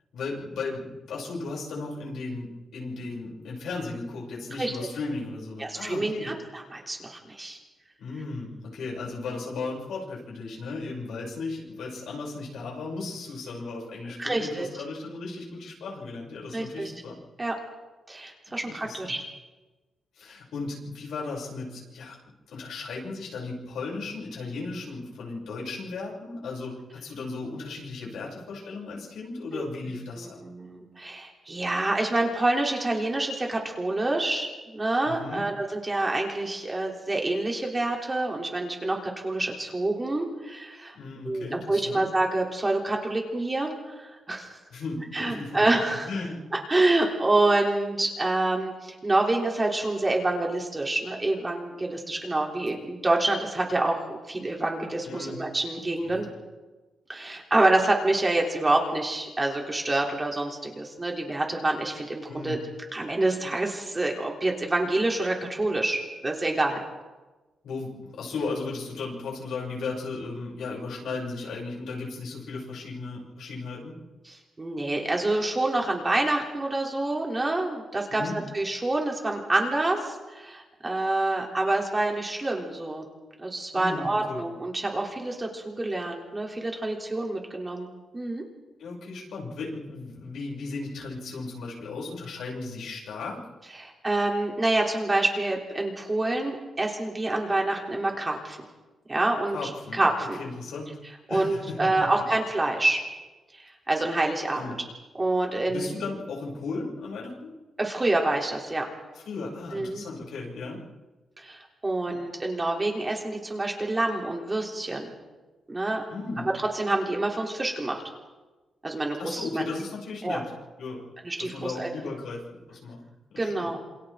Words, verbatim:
Weil weil ach so, du hast dann noch in den in den im Fernsehen geguckt, jetzt nicht über Richtig. Streaming oder so Ja, was? Ah, Streaming okay. gab's damals noch nicht. Hm, okay, also war das aber 'n Vorteil für dich, ne? Eben weil's nicht weil's anders nicht da war, musstest du's dann nur auf Englisch gucken und hast Richtig. dadurch dann richtig gut die Sprache gelernt. Ja, das ist natürlich Richtig. super. Ja, das war schon praktisch. Interessant. Und wie war das mit ja, unterscheiden sich dann die polnischen, italienischen von den deutschen Werten? Also, hattest du dann so unterschiedliche Wertevorstellungen als Kind oder wie lief das ab? Hm, ja, ich meine, Polnisch, Italienisch ist ja katholisch, ne? Äh, Mhm. da sind ja eigentlich, äh, sehr ähnliche Werte und ich meine, ich bin auch katholisch erzogen, Hm, hm, okay, obwohl ich immer interessant. sage: „Pseudo-Katholiken hier.“ Äh, und, ähm, Norwegen ist halt schon sehr evangelistisch, ne evangelistisch, genau, wie Deutschland, das hat ja auch viel Evangelismus in Mhm, manchen Gegenden. ja. Aber das hat mich ja jetzt überhaupt nicht, also, gestört oder Sonstiges, ne? Die Werte waren ich finde im Grunde Mhm. am Ende des Tages, äh, ob jetzt evangelisch oder katholisch, ist egal. Wo ach so, also würdest du dann trotzdem sagen, die Werte, ähm, ja, überschneiden sich eigentlich und da gibt's nicht so viele verschiedene Verschiedenheiten? Ne, also schon noch an Weihnachten oder so, ne? Das gab's Mhm. natürlich schon, das war, hm, anders, äh, aber es war ja nicht schlimm so. Also, es war in Mhm, cool. Ordnung und ich habe auch vieles dazugelernt, ne, viele Traditionen mitgenommen. Mhm. Ja, okay, spannend. Wie w wie wie sehen die Traditionen zum Beispiel aus? Unterscheiden die sich stark? Ähm, na ja, zum Beispiel in Polen essen wir an Weihnachten immer Karpfen, ja, und Karpfen, Karpfen okay, interessant. und, äh, auch kein Fleisch, also an Heiligabend. Hm. Und Bist in du dann auch in Polen an Weihnachten? Äh, früher war ich das, ja. Früher, ah, Mhm. interessant, okay, ja. Und in Norwegen essen die zum Beispiel Lamm und Würstchen, ne? Aber Mhm. trotzdem haben die immer für uns Fisch gemacht. Also, meine Ach so, Groß okay, meine das ist natürlich ja, nett, ja, meine dass man da auch Stiefgroßeltern. übergreifend was macht. Ja, schön. Genau.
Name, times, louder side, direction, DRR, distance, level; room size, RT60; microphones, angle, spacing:
voice 1, 0.1-6.3 8.0-17.2 18.6-19.1 20.2-22.2 22.5-30.4 35.1-35.5 40.9-42.0 44.7-45.6 46.0-46.4 55.0-55.4 56.0-56.3 62.3-62.6 67.6-73.9 78.1-78.4 83.7-84.4 88.8-93.4 99.5-100.0 100.4-101.0 101.3-102.1 104.6-104.8 105.7-107.5 109.1-110.8 112.1-112.2 116.1-116.5 119.2-120.5 120.8-121.0 121.4-122.4 122.7-123.0 123.3-123.7, left 3 dB, 80° left, -3 dB, 7.7 m, -36 dB
voice 2, 5.6-7.6 14.2-14.7 16.5-16.9 17.4-17.5 18.1-19.2 29.5-29.6 30.2-41.0 41.2-44.6 45.1-46.1 46.7-56.3 57.1-62.6 62.9-66.8 74.3-78.2 78.5-83.0 83.4-88.4 93.7-98.6 99.1-100.4 101.3-103.0 103.5-104.8 105.2-105.9 107.8-108.9 109.7-110.0 111.4-115.1 115.7-116.0 116.5-118.0 118.8-119.6 120.2-120.4 121.2-121.9 123.4-123.8, right 2 dB, 20° right, 0 dB, 3.4 m, -27 dB
28.0 x 27.5 x 3.9 m, 1.2 s
wide cardioid pair, 155°, 0 cm